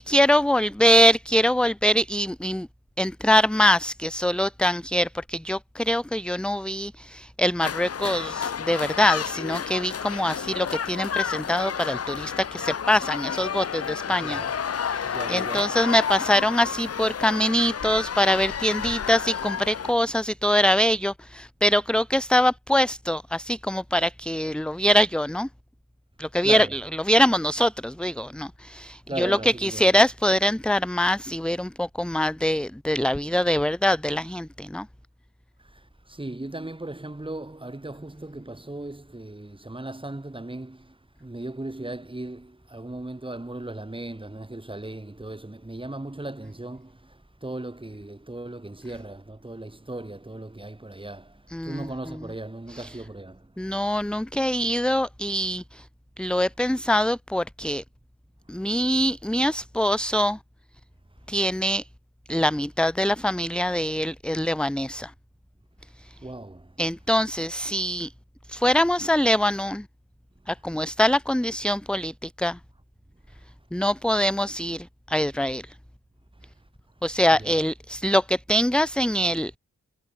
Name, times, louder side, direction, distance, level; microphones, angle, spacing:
voice 1, 0.0-2.7 3.0-14.4 14.9-25.5 26.2-26.8 27.1-34.8 51.5-51.8 53.6-55.8 56.2-57.8 58.5-60.4 61.3-61.8 62.3-65.1 66.8-68.1 68.5-69.8 70.5-72.6 73.7-75.6 77.0-79.5, equal, 5° left, 0.7 m, -23 dB
sound 1, 7.6-19.9, left 7 dB, 55° left, 0.8 m, -31 dB
voice 2, 14.2-14.5 15.0-15.8 26.4-26.8 29.1-29.9 35.6-53.6 66.2-66.8 76.4-76.5 77.3-77.6, right 2 dB, 15° right, 4.2 m, -37 dB
wide cardioid pair, 95°, 29 cm